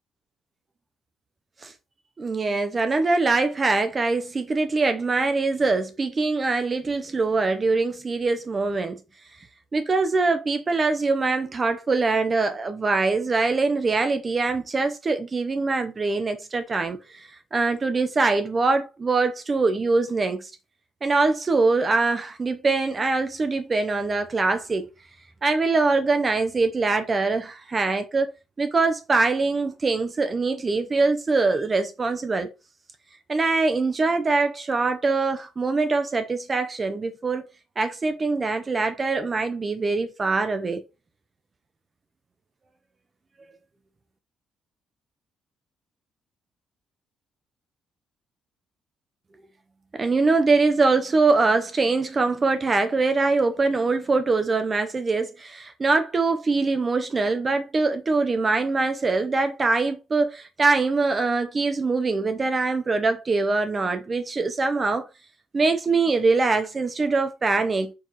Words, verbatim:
Yes, another life hack I secretly admire is uh, speaking a little slower during serious moments because uh, people assume I'm thoughtful and uh, wise, while in reality, I'm just giving my brain extra time uh, to decide what words to use next. And also, uh, depend. I also depend on the classic. I will organize it later hack because piling things neatly feels uh, responsible, and I enjoy that short uh, moment of satisfaction before accepting that latter might be very far away. And you know, there is also a strange comfort hack where I open old photos or messages not to feel emotional but to, to remind myself that type time uh, keeps moving whether I am productive or not, which somehow makes me relax instead of panic.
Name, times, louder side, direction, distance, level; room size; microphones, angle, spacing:
voice 1, 2.2-9.0 9.7-20.5 21.0-24.9 25.4-28.3 28.6-32.5 33.3-37.4 37.8-40.8 49.9-65.1 65.5-67.9, right 3 dB, 35° right, 0.5 m, -23 dB
4.6 x 2.4 x 2.9 m
cardioid pair, 90°, 0 cm